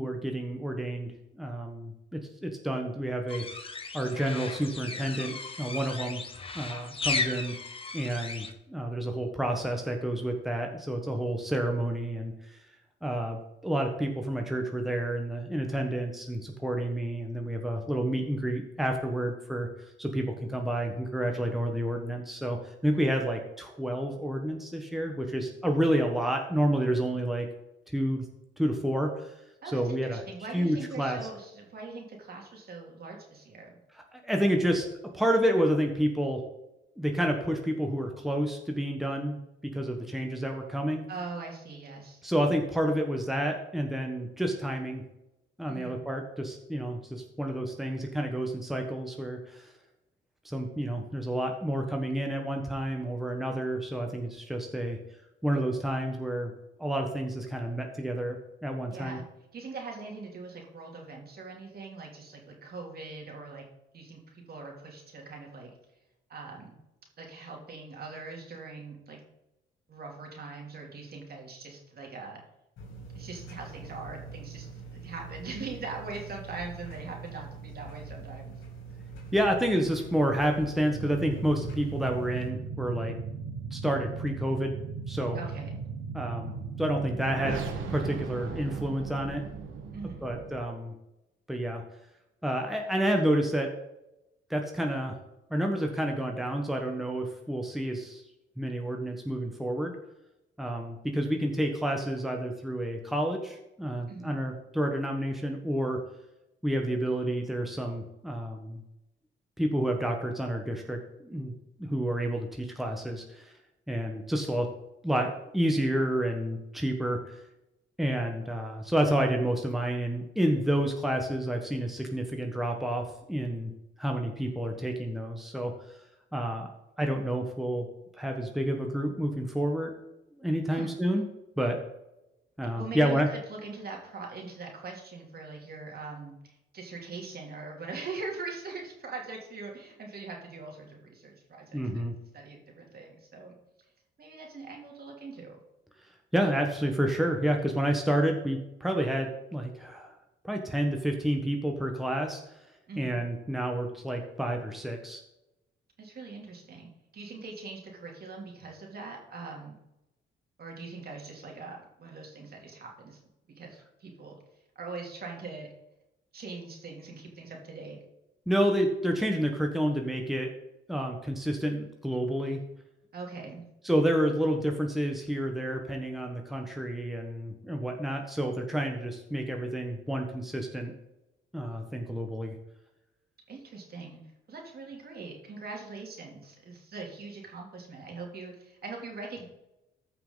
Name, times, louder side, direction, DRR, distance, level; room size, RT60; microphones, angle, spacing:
voice 1, 0.0-6.2 6.5-7.5 7.9-12.7 13.0-19.7 20.0-27.5 27.9-28.2 28.6-29.3 29.6-30.2 30.5-31.2 34.1-34.9 35.1-36.4 37.0-39.4 39.7-41.0 42.2-45.0 45.6-49.7 50.4-55.0 55.4-56.5 56.8-58.4 58.6-59.2 79.3-83.1 83.7-84.7 85.1-85.4 86.1-87.6 87.9-89.5 90.2-90.9 91.5-91.8 92.4-93.7 94.5-95.2 95.5-98.2 98.6-99.9 100.6-106.0 106.6-108.8 109.6-111.5 111.8-113.5 113.9-114.7 115.0-115.3 115.5-117.4 118.0-123.7 124.0-126.0 126.3-126.7 127.0-127.9 128.1-129.9 130.4-131.3 131.6-131.8 132.6-133.3 141.7-142.1 146.3-150.2 150.4-152.4 153.0-155.2 168.5-170.5 170.9-172.6 173.8-180.9 181.5-182.5, right 1 dB, ahead, 2 dB, 1.4 m, -29 dB
sound 1, 3.3-8.5, left 4 dB, 25° left, 1.2 m, -35 dB
voice 2, 29.6-33.7 41.1-42.2 45.7-46.1 58.9-59.3 59.5-63.6 63.9-65.7 66.3-66.7 67.2-69.2 69.9-72.4 73.1-78.6 85.3-85.8 89.9-90.3 104.1-104.4 130.7-131.0 132.7-143.5 144.2-145.6 152.9-153.2 156.0-159.8 160.6-163.2 163.6-164.4 164.7-165.7 166.3-168.0 173.1-173.7 183.5-184.2 184.5-189.5, right 4 dB, 50° right, 0 dB, 3.1 m, -42 dB
sound 2, 72.8-82.5, right 4 dB, 80° left, 2.9 m, -44 dB
sound 3, 80.9-90.6, right 5 dB, 80° right, 1.6 m, -37 dB
14.0 x 5.8 x 4.0 m, 0.92 s
cardioid pair, 90°, 20 cm